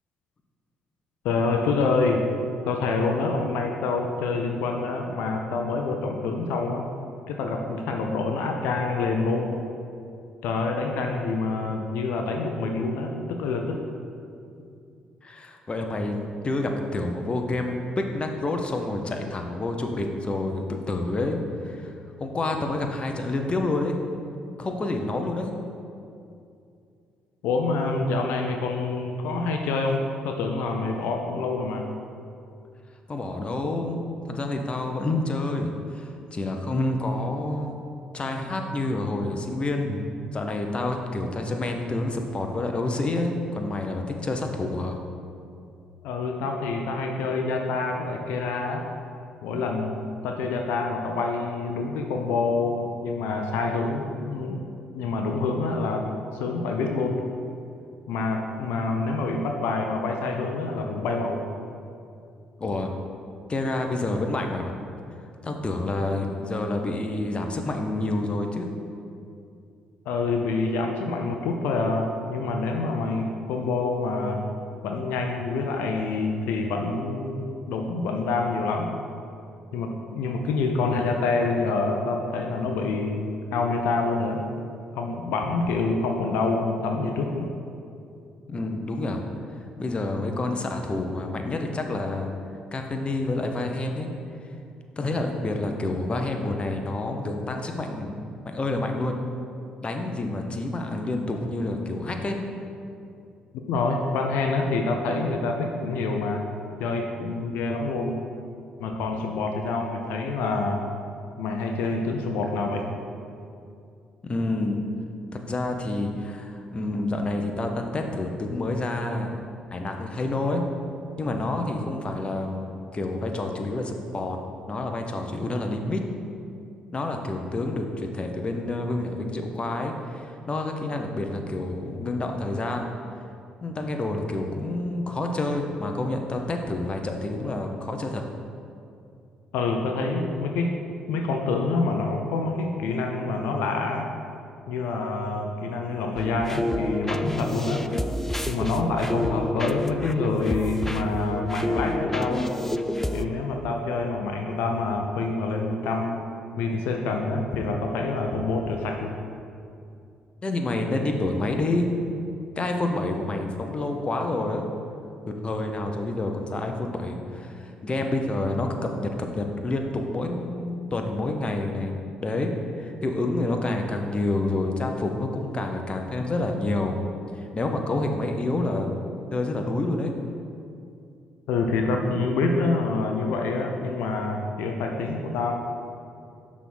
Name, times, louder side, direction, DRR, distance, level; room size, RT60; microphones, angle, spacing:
voice 1, 1.2-2.2 2.6-6.8 7.3-9.5 10.4-13.8 27.4-31.8 46.0-48.8 49.4-50.0 50.2-54.6 54.9-56.1 56.3-57.2 58.1-61.5 70.1-74.5 74.8-78.9 79.7-84.4 84.9-87.5 103.7-106.4 106.8-108.1 108.8-110.8 111.4-112.9 139.5-140.7 141.1-144.1 144.7-147.9 148.5-152.5 153.1-156.2 156.6-159.1 181.5-185.5, left 3 dB, 80° left, 3 dB, 0.5 m, -27 dB
voice 2, 15.2-16.2 16.4-21.9 22.2-24.0 24.6-25.5 33.1-37.9 38.1-40.0 40.3-45.0 62.6-62.9 63.5-64.8 65.2-68.7 88.5-89.2 89.8-92.3 92.7-94.1 94.4-94.6 95.0-98.2 98.4-99.2 99.8-102.4 114.2-114.8 115.3-119.4 119.7-120.6 121.2-124.4 124.7-126.0 126.9-132.9 133.6-138.2 160.4-161.9 162.6-164.7 165.3-177.0 177.3-179.0 179.3-180.1, left 2 dB, 35° left, 3 dB, 0.8 m, -28 dB
sound 1, 146.2-153.2, left 1 dB, 10° left, 0.3 m, -28 dB
6.0 x 3.6 x 6.0 m, 2.5 s
supercardioid pair, 60°, 3 cm